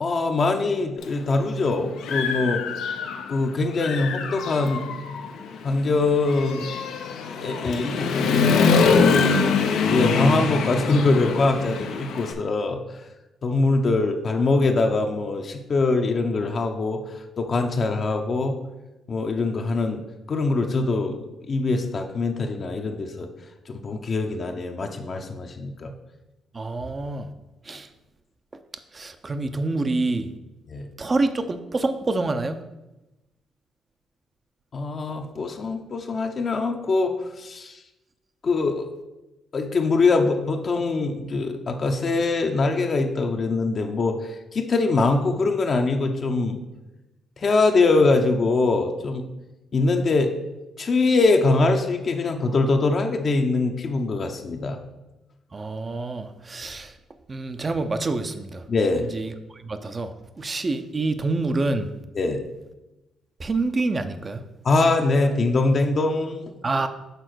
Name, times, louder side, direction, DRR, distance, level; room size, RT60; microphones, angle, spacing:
voice 1, 0.0-2.6 3.3-4.8 5.6-6.7 7.4-9.2 9.9-12.8 13.4-17.0 17.4-18.6 19.1-20.0 20.3-23.3 23.7-25.9 30.7-30.9 34.7-37.8 38.4-38.9 39.5-44.2 44.5-46.6 47.4-49.2 49.7-50.3 50.8-54.8 58.7-59.1 62.1-62.4 64.6-66.5, left 3 dB, 45° left, 3 dB, 0.7 m, -23 dB
Human voice / Motorcycle, 1.0-1.1 1.6-3.4 3.7-12.3, left 5 dB, 85° left, 0.7 m, -24 dB
voice 2, 26.5-27.3 27.7-27.9 28.9-30.3 31.0-32.6 55.5-56.9 57.3-58.6 59.0-59.3 59.6-61.9 63.4-64.4 66.6-66.9, right 3 dB, 30° right, 9 dB, 0.6 m, -27 dB
6.8 x 3.8 x 6.2 m, 1.0 s
cardioid pair, 90°, 0 cm